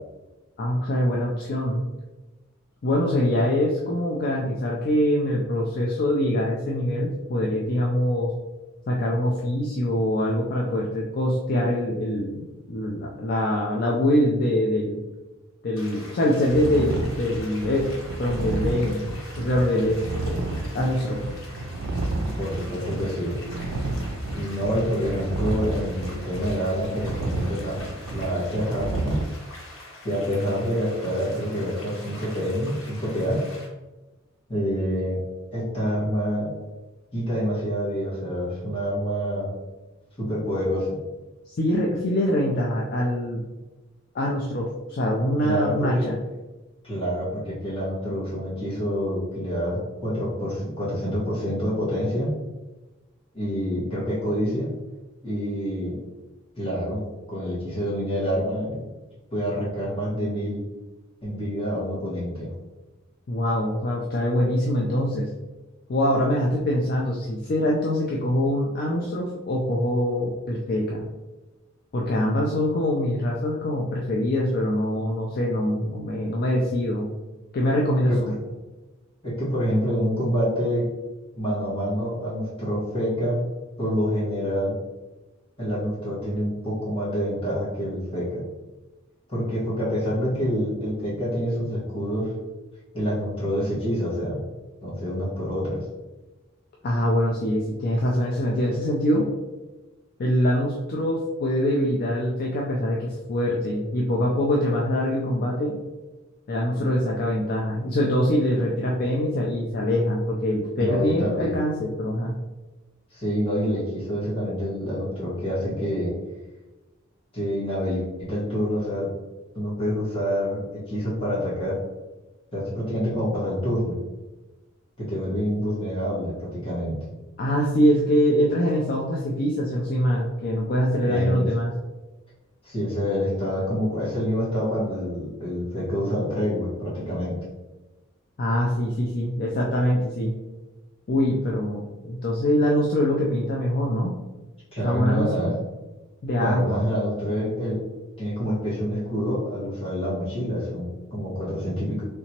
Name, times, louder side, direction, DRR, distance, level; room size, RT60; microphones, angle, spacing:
voice 1, 0.6-1.8 2.8-8.3 8.9-15.0 15.6-17.9 18.2-19.0 19.4-20.0 20.3-20.4 20.7-21.2 41.5-43.4 44.1-46.2 63.3-65.3 65.9-71.1 71.9-77.1 77.5-78.3 96.8-99.3 100.2-105.8 106.5-112.3 127.4-131.7 138.4-140.3 141.1-144.1 144.8-145.6 146.2-146.9, left 1 dB, 50° left, -2 dB, 0.4 m, -24 dB
sound 1, 15.7-33.7, left 1 dB, 75° left, 1.0 m, -44 dB
sound 2, 16.5-29.2, right 2 dB, 80° right, 0.4 m, -31 dB
voice 2, 22.4-23.3 24.3-27.8 28.1-29.2 30.0-33.4 34.5-35.2 35.5-36.5 37.1-39.5 40.2-41.0 45.4-46.1 46.8-52.3 53.3-54.7 55.2-56.0 56.6-57.0 57.3-58.8 59.3-60.6 61.2-62.5 78.1-78.2 79.2-80.9 81.3-83.4 83.8-84.8 85.6-88.4 89.3-92.3 92.9-94.4 94.8-95.8 110.8-111.6 113.1-116.1 117.3-119.1 119.5-121.8 122.5-124.0 125.0-126.9 131.0-131.5 132.6-137.4 144.7-145.5 146.4-147.8 148.2-152.0, equal, 30° left, -9 dB, 1.5 m, -27 dB
3.3 x 2.9 x 2.9 m, 1.1 s
head